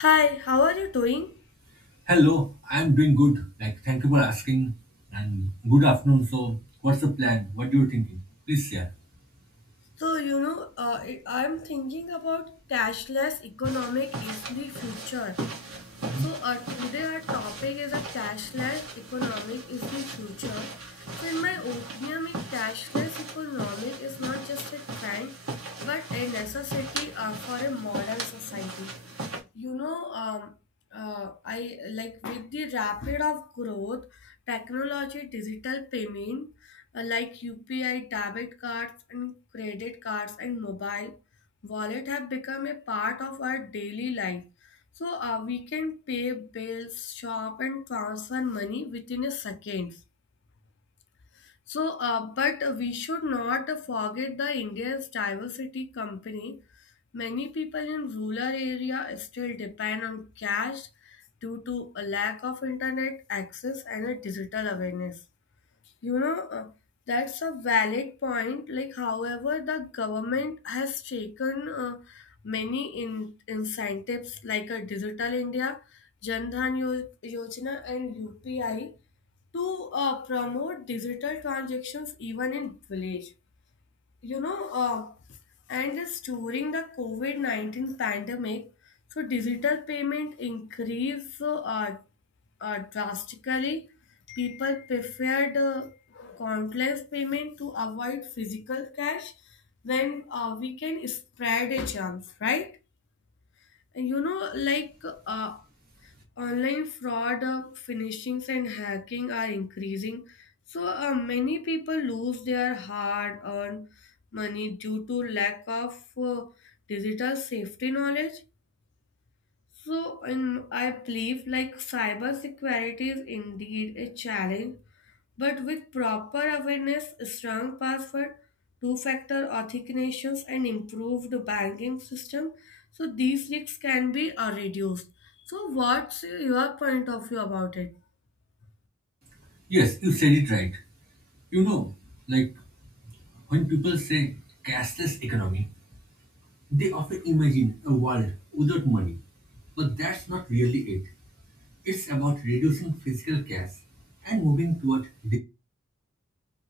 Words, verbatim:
Hi, how are you doing? Hello, I'm doing good. Like, thank you for asking. And good afternoon. So, what's the plan? What are you thinking? Please share. So, you know, uh, I- I'm thinking about cashless economic is the future. So, uh, today our topic is a cashless economic is the future. So, in my opinion, a cashless economic is not just a trend but a necessity uh, for a modern society. You know, um, uh, I like with the rapid of growth, technology, digital payment uh, like U P I, debit cards, and credit cards, and mobile wallet have become a part of our daily life. So uh, we can pay bills, shop, and transfer money within a seconds. So, uh, but we should not forget the India's diversity company. Many people in rural area still depend on cash due to a lack of internet access and a digital awareness. You know, uh, that's a valid point. Like, however, the government has taken uh, many in- incentives like a Digital India, Jan Dhan Yo- Yojana, and U P I to uh, promote digital transactions even in village. You know, uh, and it's during the COVID nineteen pandemic, so digital payment increased uh, uh, drastically. People preferred uh, countless payment to avoid physical cash when uh, we can spread a chance, right? And you know, like uh, online fraud, uh, finishings, and hacking are increasing. So uh, many people lose their hard-earned money due to lack of uh, digital safety knowledge. So in, I believe like cybersecurity is indeed a challenge, but with proper awareness, strong password, two-factor authentications, and improved banking system, so these risks can be uh, reduced. So, what's your point of view about it? Yes, you said it right. You know, like when people say cashless economy, they often imagine a world without money. But that's not really it. It's about reducing physical cash and moving toward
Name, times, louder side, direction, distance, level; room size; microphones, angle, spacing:
voice 1, 0.0-1.3 10.0-15.4 16.2-20.7 21.2-25.3 25.8-28.9 29.6-30.5 30.9-36.5 36.9-41.2 41.6-44.5 45.0-50.0 51.7-56.6 57.1-61.2 61.4-65.2 66.0-66.7 67.1-75.8 76.2-78.9 79.5-83.3 84.2-85.1 85.7-88.7 89.2-92.0 92.6-93.8 94.3-99.3 99.8-102.8 103.9-105.6 106.4-110.3 110.7-113.9 114.3-116.5 116.9-118.4 119.9-124.8 125.4-128.4 128.8-135.1 135.5-137.9, left 5 dB, 55° left, 0.5 m, -30 dB
voice 2, 2.1-4.7 5.1-6.5 6.8-8.0 8.5-8.9 16.1-16.3 139.7-140.7 141.5-141.9 142.3-142.5 143.5-144.3 144.6-145.6 146.7-149.1 149.8-151.0 151.8-153.7 154.2-155.4, equal, 45° right, 1.5 m, -24 dB
sound 1, 13.6-29.4, right 2 dB, 85° right, 1.2 m, -37 dB
2.8 x 2.8 x 2.8 m
head